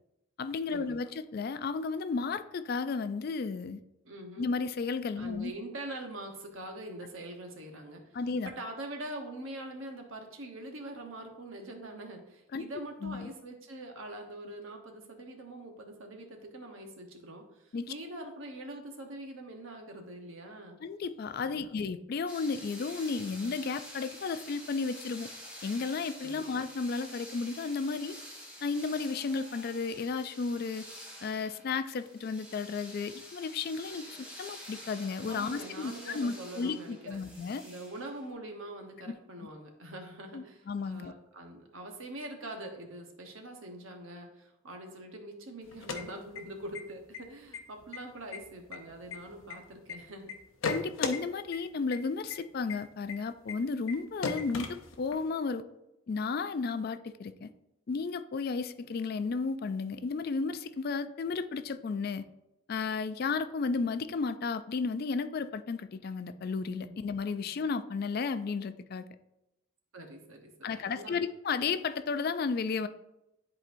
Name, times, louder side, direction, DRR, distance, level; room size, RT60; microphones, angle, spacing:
voice 1, 0.4-3.8 4.4-5.5 8.1-8.5 12.5-12.7 13.0-13.3 17.7-17.9 20.8-25.3 25.6-28.2 28.6-30.9 31.2-37.6 40.3-41.1 50.7-55.6 56.1-57.5 57.9-62.2 62.7-69.1 70.6-72.9, left 4 dB, 45° left, 11 dB, 0.3 m, -33 dB
voice 2, 4.0-4.5 5.2-20.8 21.4-21.7 26.2-26.4 35.3-37.2 37.6-50.3 66.8-67.0 69.9-71.2, right 1 dB, 75° right, 3 dB, 1.1 m, -44 dB
sound 1, 22.3-38.3, equal, 5° right, 1.7 m, -48 dB
sound 2, 45.7-46.8 47.1-47.2 47.5-48.0 48.3-49.9 50.3-51.2 51.5-51.6 51.9-52.0 52.3-52.4 52.7-52.8 53.1-53.2 53.5-53.6 53.9-54.0 54.2-55.3, left 4 dB, 75° left, 0.7 m, -35 dB
10.5 x 4.3 x 2.6 m, 0.92 s
head